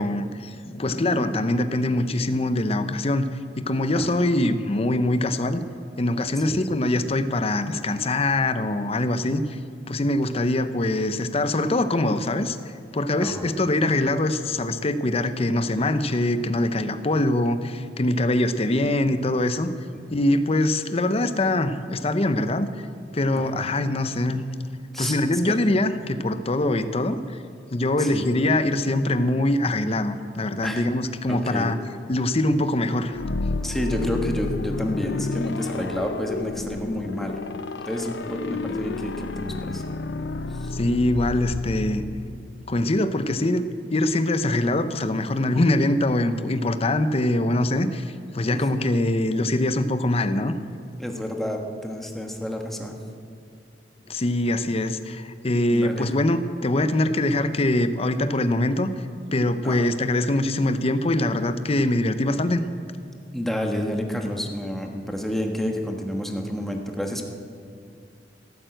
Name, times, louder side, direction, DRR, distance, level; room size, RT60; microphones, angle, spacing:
voice 1, 0.0-3.3 3.6-5.6 6.0-9.6 9.9-19.7 20.1-22.7 23.1-24.4 25.0-27.4 27.7-31.8 32.1-33.2 40.7-42.1 42.7-43.6 43.9-50.5 54.1-58.9 59.3-62.6, left 1 dB, 35° left, 11 dB, 0.7 m, -23 dB
voice 2, 0.9-1.3 3.9-4.3 6.4-6.6 13.2-13.6 19.9-20.0 23.3-23.7 24.9-25.2 25.5-25.6 28.0-28.2 30.6-30.8 31.3-31.7 33.6-37.4 37.8-39.8 40.5-40.7 48.5-48.9 51.0-53.0 55.7-56.1 59.6-59.8 63.3-67.3, equal, ahead, 2 dB, 1.3 m, -30 dB
sound 1, 33.1-42.8, left 3 dB, 80° left, 0.6 m, -31 dB
16.5 x 9.0 x 7.8 m, 2.4 s
head